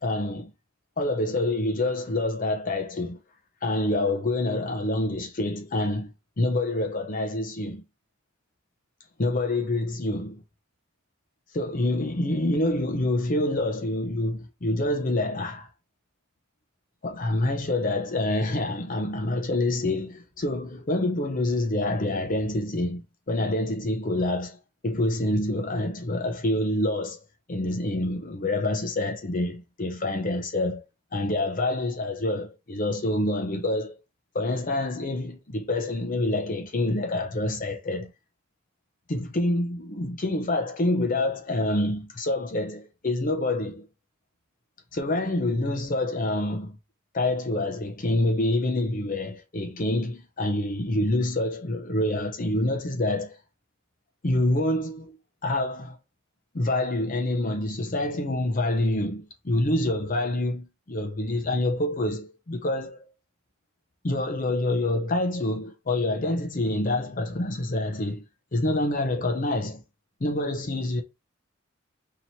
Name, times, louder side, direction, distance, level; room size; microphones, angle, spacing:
voice 1, 0.0-0.5 1.0-3.2 3.6-6.1 6.4-7.8 9.2-10.4 11.5-15.7 17.0-24.6 24.8-27.2 27.5-30.8 31.1-33.9 34.3-38.1 39.1-43.9 44.9-46.8 47.1-53.4 54.2-55.1 55.4-56.0 56.5-63.1 64.0-68.2 68.5-69.8 70.2-71.0, left 1 dB, 40° left, 0.6 m, -27 dB
3.0 x 2.9 x 4.1 m
head